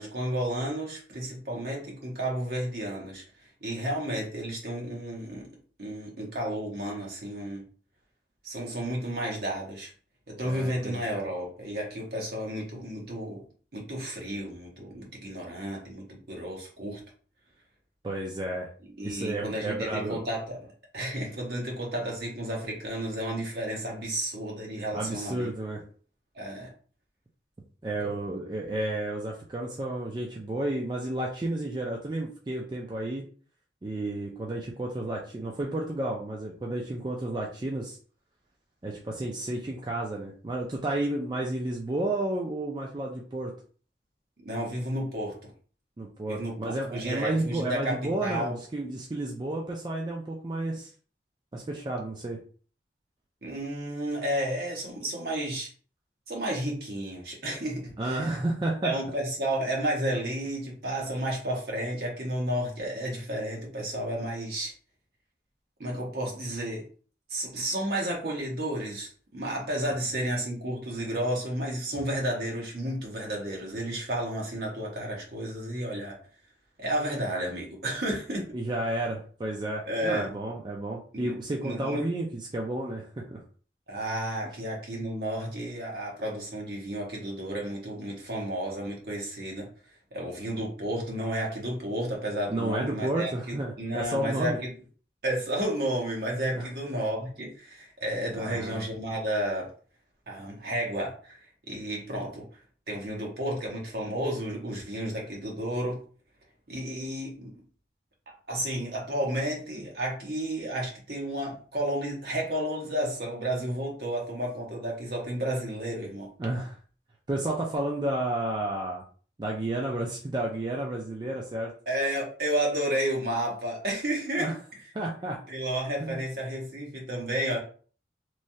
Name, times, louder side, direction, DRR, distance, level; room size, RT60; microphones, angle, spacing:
voice 1, 0.0-3.2 3.6-5.5 5.8-7.6 8.4-9.9 10.3-13.4 13.7-17.0 19.0-20.6 20.9-25.5 26.3-26.7 28.0-28.1 44.4-45.5 46.3-48.6 53.4-55.7 56.3-58.4 58.8-64.7 65.8-66.8 67.3-76.2 76.8-78.5 79.9-80.3 81.1-81.4 81.6-82.1 83.9-89.7 90.1-94.7 95.2-99.7 100.3-101.4 101.7-102.5 102.9-106.0 106.7-107.6 108.5-116.3 121.9-124.5 125.5-127.6, right 1 dB, 60° right, -1 dB, 0.9 m, -32 dB
voice 2, 10.4-11.0 18.0-18.7 19.0-20.2 24.9-25.8 27.8-33.2 33.8-38.0 38.8-43.5 46.0-50.9 51.5-52.4 58.0-58.9 78.5-83.4 92.5-94.6 96.5-96.7 98.3-98.9 116.4-116.7 117.3-119.0 119.4-121.7 124.4-124.5 124.9-125.4 126.0-126.2, right 1 dB, 25° right, -1 dB, 0.3 m, -31 dB
3.1 x 2.2 x 2.6 m, 0.42 s
head